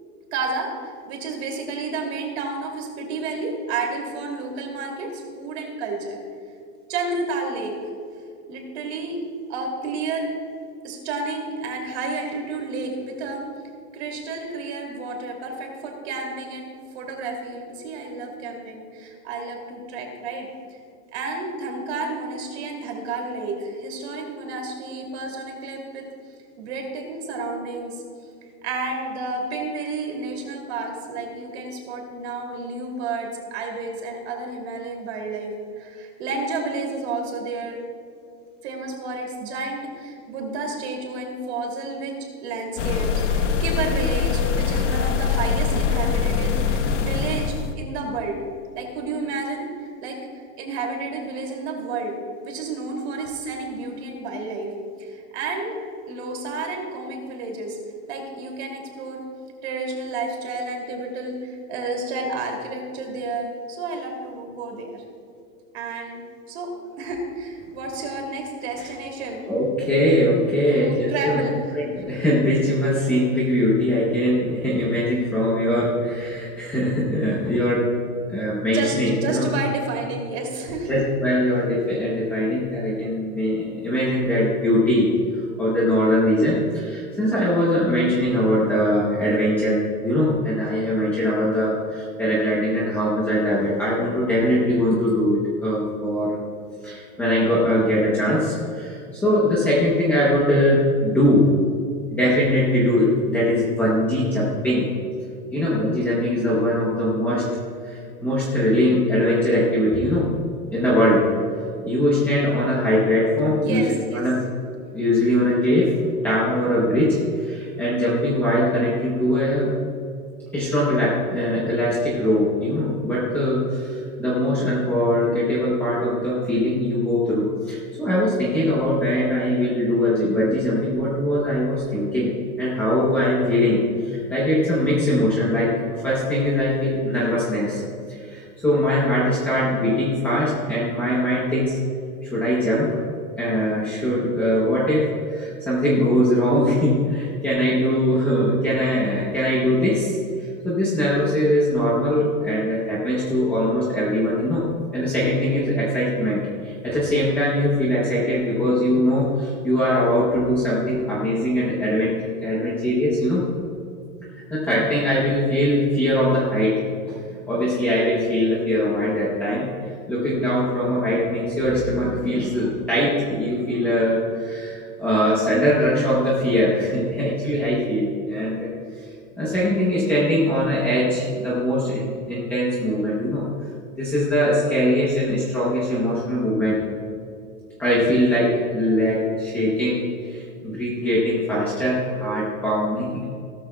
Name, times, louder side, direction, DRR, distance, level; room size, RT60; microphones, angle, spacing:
voice 1, 0.3-6.2 6.9-7.7 8.5-9.2 9.5-10.3 10.8-13.4 13.9-20.5 21.1-26.0 26.6-28.0 28.6-37.8 38.6-42.1 42.4-48.4 48.7-50.2 50.6-54.7 55.0-55.7 56.1-57.8 58.1-59.2 59.6-64.9 65.7-66.2 66.5-66.7 67.0-69.5 70.7-71.6 78.7-81.0 113.6-114.2, right 3 dB, 45° right, 1 dB, 2.6 m, -30 dB
sound 1, 42.8-47.7, left 6 dB, 50° left, 1.1 m, -23 dB
voice 2, 69.4-71.4 71.7-77.8 78.3-79.5 80.9-96.4 96.8-101.5 102.1-104.9 105.5-107.5 107.8-110.3 110.7-111.2 111.8-113.9 114.1-114.4 114.9-115.9 116.2-119.7 120.5-132.3 132.6-137.8 138.1-141.8 142.2-143.0 143.4-154.7 154.9-162.1 162.4-163.5 164.5-169.7 170.1-178.7 179.0-179.1 179.4-183.5 184.0-186.8 187.8-193.2, left 1 dB, 5° left, -8 dB, 0.7 m, -21 dB
17.0 x 13.0 x 2.2 m, 2.4 s
supercardioid pair, 180°, 46 cm